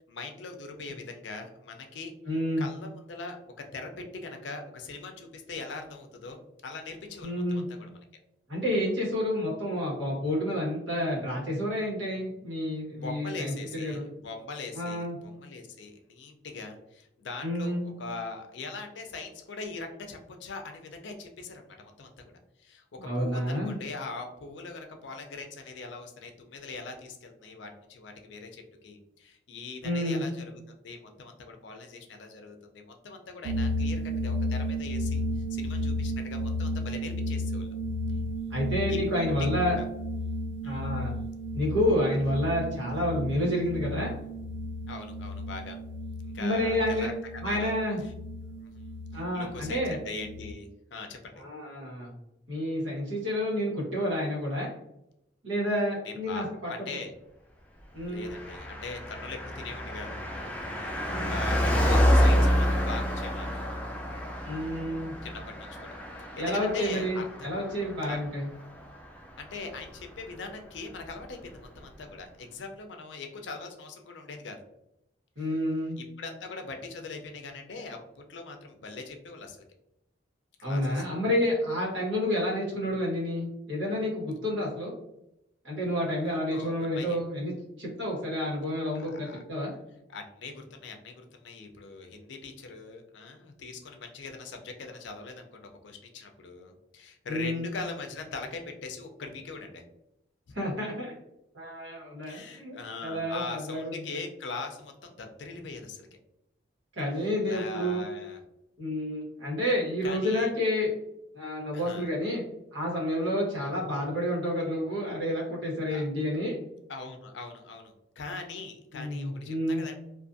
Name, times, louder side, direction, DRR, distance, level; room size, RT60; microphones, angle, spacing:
voice 1, 0.1-2.1 2.6-7.9 12.9-22.3 22.6-37.7 38.9-39.0 39.4-39.8 40.6-40.9 44.9-45.8 46.2-47.1 47.4-47.8 48.6-48.7 49.1-51.4 56.0-57.1 58.1-60.3 61.3-63.5 65.2-67.5 68.1-68.2 69.4-74.6 76.0-78.0 78.3-79.6 80.6-81.0 86.5-87.2 88.9-89.4 90.1-99.8 100.5-100.6 102.3-106.1 107.4-108.4 110.0-110.5 111.7-112.1 115.9-116.1 116.9-120.0, left 3 dB, 75° left, 4 dB, 0.5 m, -41 dB
voice 2, 2.3-2.7 7.2-7.6 8.5-13.5 13.8-14.0 14.7-15.2 17.4-17.8 23.0-23.8 29.8-30.2 38.5-39.8 40.6-41.1 41.5-44.1 46.4-47.1 47.4-48.0 49.1-50.0 51.4-52.1 52.5-54.7 55.4-56.7 57.9-58.3 61.1-61.5 64.4-65.1 66.4-68.5 75.4-76.0 80.6-84.9 85.6-87.5 87.8-89.7 97.3-97.7 100.5-101.1 101.5-103.9 106.9-108.0 108.8-110.9 111.3-112.4 112.7-116.6 118.9-119.8, equal, 90° right, -4 dB, 1.3 m, -29 dB
sound 1, 33.4-50.5, left 1 dB, 70° right, 0.3 m, -33 dB
Car passing by, 58.2-70.1 70.3-70.4, equal, 5° left, 0.4 m, -28 dB
2.5 x 2.5 x 2.5 m, 0.85 s
head